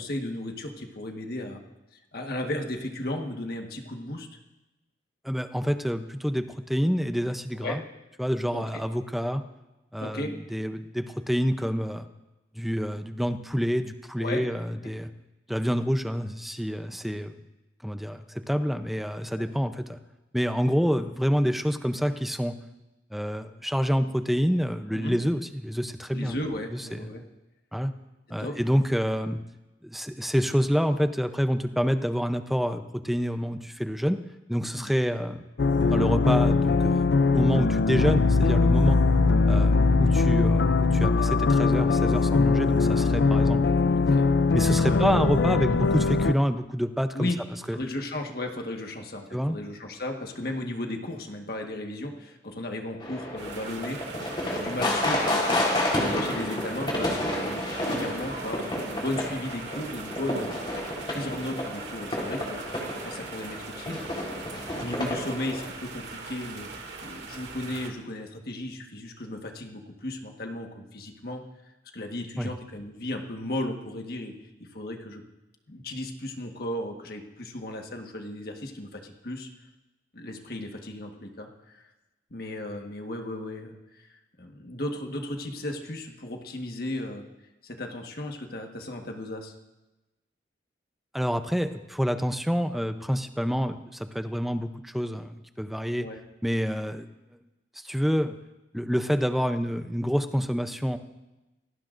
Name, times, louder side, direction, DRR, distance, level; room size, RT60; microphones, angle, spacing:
voice 1, 0.0-1.6 1.9-4.3 7.6-7.8 8.5-8.8 10.0-10.4 14.2-14.4 19.2-19.5 24.9-25.2 26.1-27.2 28.4-28.6 34.7-34.9 41.1-41.4 43.9-44.3 44.8-45.3 47.1-47.4 47.7-54.0 54.5-60.6 60.9-62.6 63.0-64.0 64.7-71.4 71.9-74.3 74.6-75.2 75.7-79.5 80.1-81.8 82.3-87.2 87.6-89.5 96.0-96.2, left 1 dB, 55° left, 2 dB, 1.5 m, -35 dB
voice 2, 5.2-7.8 8.2-9.4 9.9-12.1 12.5-15.1 15.5-17.4 17.8-20.0 20.3-22.5 23.1-26.4 26.7-27.1 27.7-27.9 28.3-29.4 29.8-34.2 34.5-35.5 35.9-39.0 39.5-44.1 44.5-47.3 47.7-47.8 49.3-49.6 72.4-72.5 91.1-96.1 96.4-97.1 97.7-98.3 98.7-101.0, equal, ahead, 8 dB, 0.6 m, -27 dB
sound 1, 35.6-46.3, left 4 dB, 70° left, 0.5 m, -21 dB
sound 2, 53.0-65.7, left 1 dB, 25° left, 4.2 m, -30 dB
sound 3, 53.4-67.9, right 4 dB, 70° right, 2.5 m, -41 dB
26.0 x 18.5 x 2.6 m, 1.0 s
head